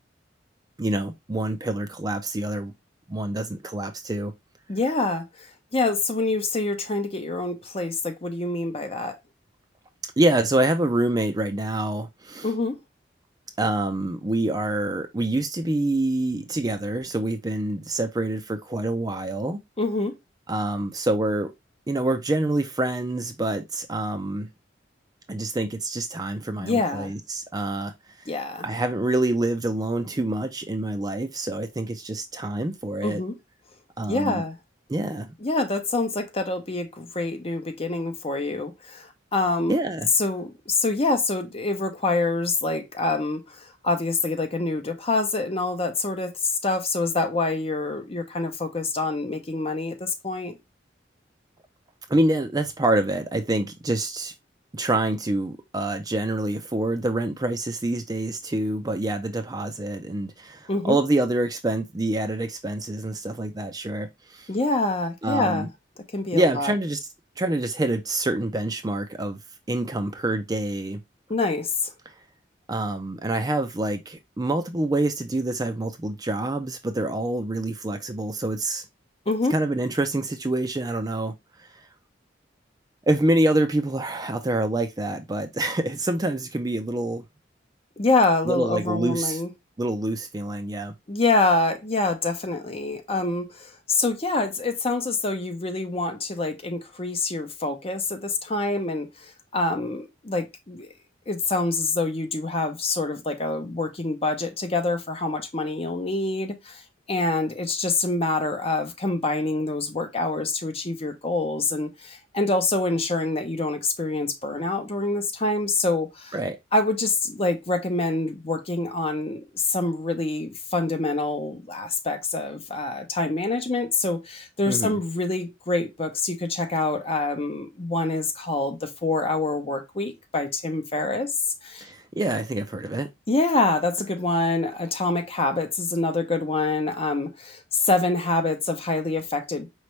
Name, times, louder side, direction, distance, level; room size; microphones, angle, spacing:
voice 1, 0.8-2.7 3.1-4.3 10.2-12.5 13.6-19.6 20.5-21.5 21.9-24.5 25.3-27.9 28.6-33.2 34.0-34.4 34.9-35.3 39.7-40.1 52.1-54.3 54.7-64.5 65.2-65.7 66.3-67.0 67.4-69.4 69.7-71.0 72.7-78.8 79.5-81.3 83.0-87.2 88.4-89.4 89.8-90.9 116.3-116.6 124.7-125.0 131.8-133.1, right 1 dB, 20° right, 0.4 m, -26 dB
voice 2, 4.7-5.2 5.7-9.2 12.4-12.8 19.8-20.1 26.6-27.1 28.3-28.7 33.0-33.3 34.1-34.6 35.4-39.8 40.2-50.6 60.7-61.0 64.5-65.7 66.1-66.7 71.3-71.9 79.3-79.6 88.0-89.5 91.1-100.9 101.3-106.8 107.1-116.3 116.7-131.3 131.6-131.8 133.3-139.7, left 2 dB, 30° left, 0.8 m, -26 dB
5.0 x 3.2 x 3.1 m
head